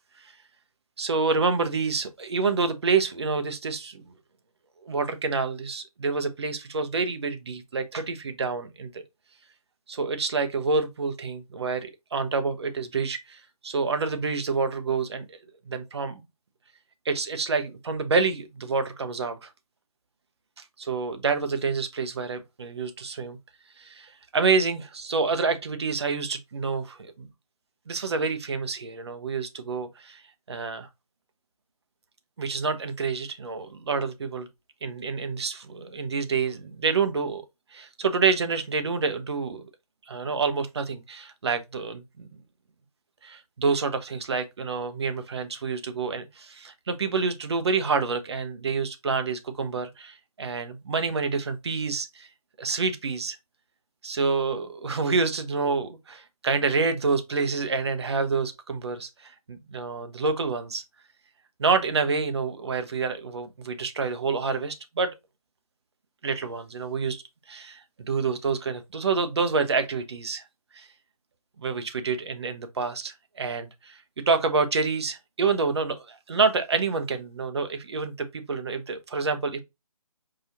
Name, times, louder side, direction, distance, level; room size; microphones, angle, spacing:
voice 1, 1.0-4.1 4.8-9.0 9.9-15.4 15.7-16.2 17.0-19.5 20.8-23.4 23.8-27.3 27.9-30.2 30.5-30.9 32.4-34.5 34.8-37.4 37.7-39.6 40.1-42.3 43.2-52.3 52.6-53.4 54.0-60.8 61.6-65.1 66.2-67.2 67.5-70.4 70.7-70.9 71.6-79.6, right 4 dB, 45° right, 0.7 m, -28 dB
4.7 x 2.8 x 2.6 m
figure-of-eight pair, 155°, 19 cm